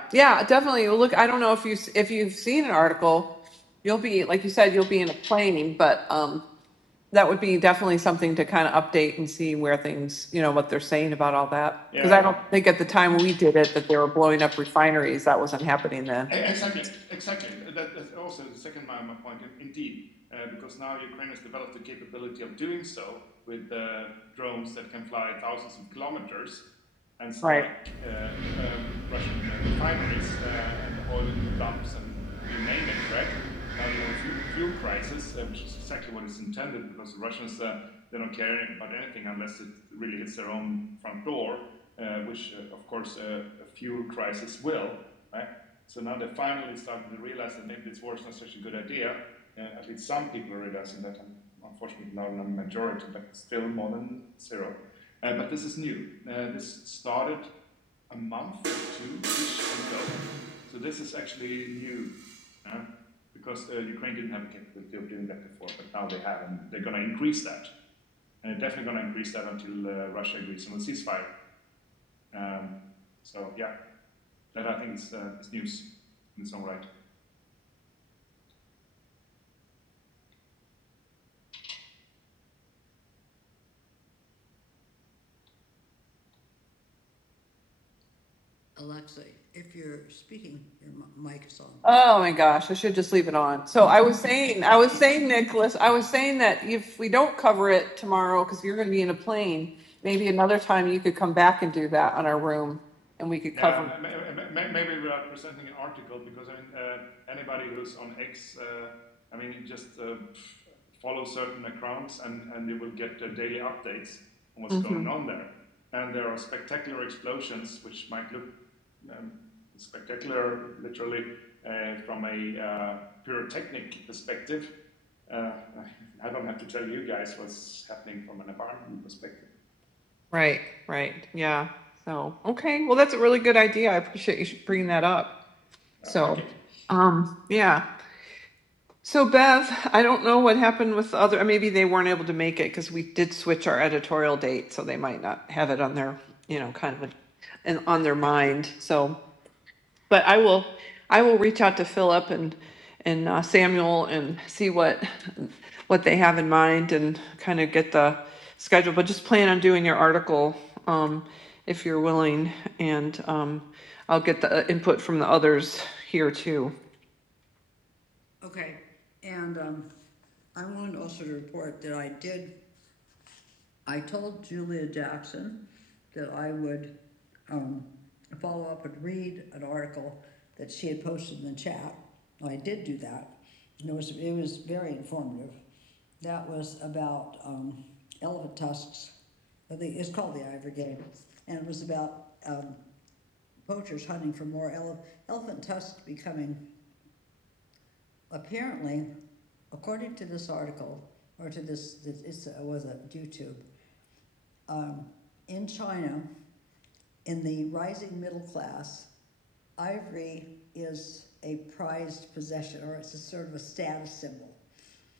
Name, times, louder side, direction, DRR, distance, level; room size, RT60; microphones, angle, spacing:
voice 1, 0.0-3.2 3.8-6.4 7.1-11.7 12.0-14.5 14.8-16.3 27.4-27.6 91.8-99.7 100.0-102.8 103.2-103.7 114.7-115.1 130.3-130.6 130.9-131.7 132.1-135.2 136.0-136.4 136.9-137.8 138.2-138.5 139.0-146.1 146.5-147.1 147.4-149.2 150.1-166.7, equal, ahead, 10 dB, 0.4 m, -22 dB
voice 2, 11.9-12.3 13.2-13.4 13.6-13.7 14.4-14.6 16.3-20.0 20.3-23.2 23.5-26.6 27.2-27.7 28.0-33.3 33.8-37.8 38.1-40.8 41.0-41.6 42.0-44.9 45.3-45.5 45.9-49.2 49.6-51.3 51.6-57.4 58.1-60.2 60.7-62.1 62.6-62.8 63.4-67.6 68.4-71.3 72.3-72.7 73.2-73.7 74.5-75.8 76.4-76.8 81.5-81.8 93.8-94.1 94.5-95.0 100.1-100.2 103.5-107.0 107.3-108.9 109.3-110.7 111.0-114.2 114.6-115.5 115.9-118.4 119.0-119.4 119.7-124.7 125.3-129.3 136.0-136.4 136.7-136.9, left 2 dB, 30° left, 4 dB, 1.8 m, -35 dB
Wind, 27.9-36.0, equal, 50° right, 5.4 m, -33 dB
sound 1, 58.6-60.8 62.2-62.4, right 5 dB, 75° right, 1.4 m, -34 dB
voice 3, 88.8-91.8 168.4-168.8 169.2-169.9 170.5-172.5 173.3-173.4 173.9-176.9 177.5-177.8 178.3-181.9 182.4-185.9 186.2-187.8 188.2-189.1 189.7-192.1 192.4-192.8 193.7-196.6 198.3-199.1 199.8-201.0 201.4-203.6 204.7-205.0 205.5-206.3 207.3-209.0 209.8-210.4 210.7-215.0, left 2 dB, 55° left, 9 dB, 1.2 m, -37 dB
17.5 x 9.7 x 4.6 m, 0.82 s
head